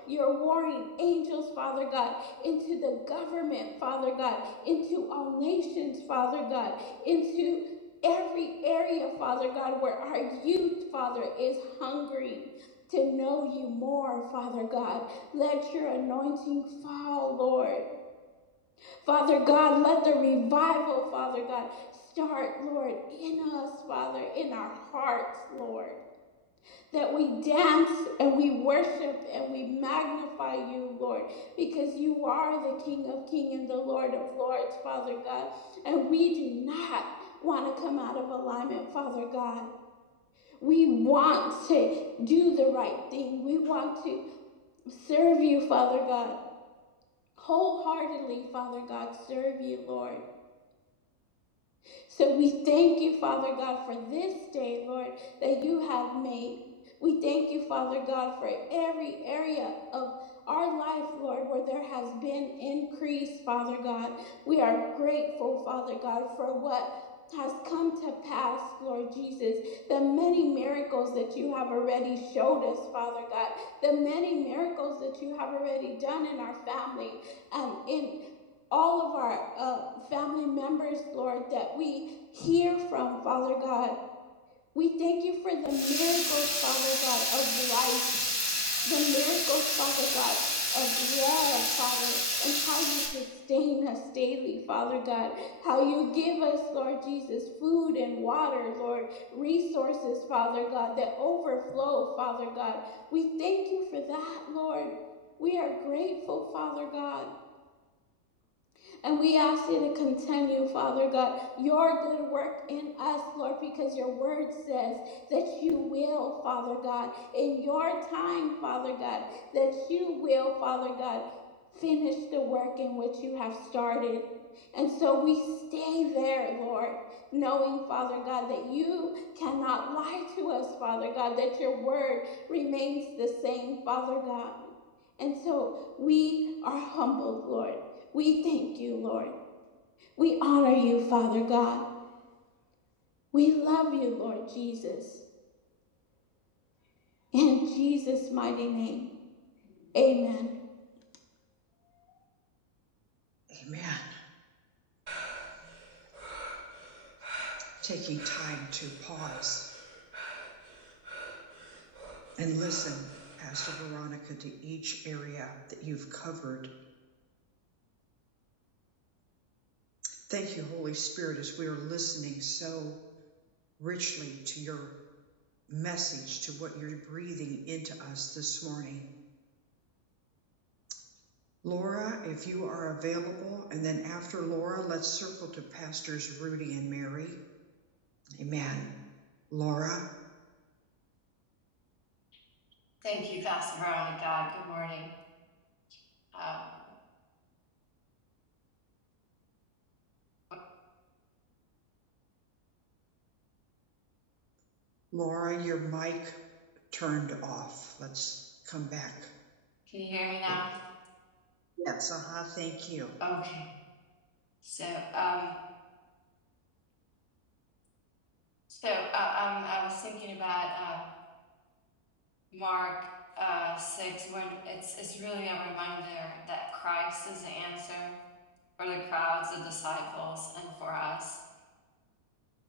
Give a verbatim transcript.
your warring angels, Father God, into the government, Father God, into all nations, Father God, into every area, Father God, where our youth, Father, is hungry to know you more, Father God. Let your anointing fall, Lord. Father God, let the revival, Father God, start, Lord, in us, Father, in our hearts, Lord. That we dance and we worship and we magnify you, Lord, because you are the King of Kings and the Lord of Lords, Father God. And we do not want to come out of alignment, Father God. We want to do the right thing. We want to serve you, Father God. Wholeheartedly, Father God, serve you, Lord. So we thank you, Father God, for this day, Lord, that you have made. We thank you, Father God, for every area of our life, Lord, where there has been increase, Father God. We are grateful, Father God, for what has come to pass, Lord Jesus, the many miracles that you have already showed us, Father God, the many miracles that you have already done in our family and in all of our uh, family members, Lord, that we hear from, Father God. We thank you for the miracles, Father God, of life, the miracles, Father God, of love, Father, and how you sustain us daily, Father God, how you give us, Lord Jesus, food and water, Lord, resources, Father God, that overflow, Father God. We thank you for that, Lord. We are grateful, Father God. And we ask you to continue, Father God, your good work in us, Lord, because your word says that you will, Father God, in your time, Father God, that you will, Father God, finish the work in which you have started. And so we stay there, Lord, knowing, Father God, that you cannot lie to us, Father God, that your word remains the same, Father God. And so we are humbled, Lord. We thank you, Lord. We honor you, Father God. We love you, Lord Jesus. In Jesus' mighty name, amen. Amen. Taking time to pause and listen, Pastor Veronica, to each area that you've covered. Thank you, Holy Spirit, as we are listening so richly to your message, to what you're breathing into us this morning. Laura, if you are available, and then after Laura, let's circle to Pastors Rudy and Mary. Amen. Laura. Thank you, Pastor Veronica. Good morning. Uh, Laura, your mic turned off. Let's come back. Can you hear me now? Yes, uh-huh, thank you. Okay. So, um, so uh, um, I was thinking about uh, Mark uh, six, when it's, it's really a reminder that Christ is the answer for the crowds, the disciples, and for us.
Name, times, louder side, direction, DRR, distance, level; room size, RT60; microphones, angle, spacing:
voice 1, 0.0-7.6 8.0-12.5 12.9-17.8 18.8-21.9 22.1-25.2 25.5-26.0 26.7-35.5 35.8-37.0 37.4-39.7 40.6-44.2 44.9-46.4 47.4-50.2 51.9-56.5 57.0-60.1 60.5-66.9 67.3-78.1 78.7-79.8 80.1-82.0 82.3-84.0 84.8-88.0 88.9-104.9 105.4-107.3 108.8-121.2 121.7-124.2 124.6-127.0 127.3-134.7 135.2-135.7 136.0-137.8 138.1-139.3 140.2-141.8 143.3-145.1 147.3-149.1 149.9-150.5, left 5 dB, 65° left, 4 dB, 0.9 m, -29 dB
Water tap faucet / Liquid, 85.7-93.1, left 1 dB, 25° left, 0.4 m, -30 dB
voice 2, 153.5-154.2 157.8-159.7 162.4-163.1 163.4-166.6 170.0-173.0 173.8-174.9 175.7-179.1 181.6-187.4 188.3-188.9 189.5-190.0 205.1-206.4 206.9-209.3 210.5-210.6 211.8-213.1, right 6 dB, 75° right, 5 dB, 1.1 m, -36 dB
sound 1, 155.1-163.8, right 1 dB, 35° right, 0.7 m, -43 dB
voice 3, 193.0-195.1 196.3-196.7 209.9-210.7 213.2-213.7 214.6-215.5 218.8-221.1 222.5-222.9 223.4-228.2 228.8-231.4, left 2 dB, 90° left, 0 dB, 1.6 m, -35 dB
10.0 x 4.4 x 2.3 m, 1.4 s
omnidirectional pair, 1.7 m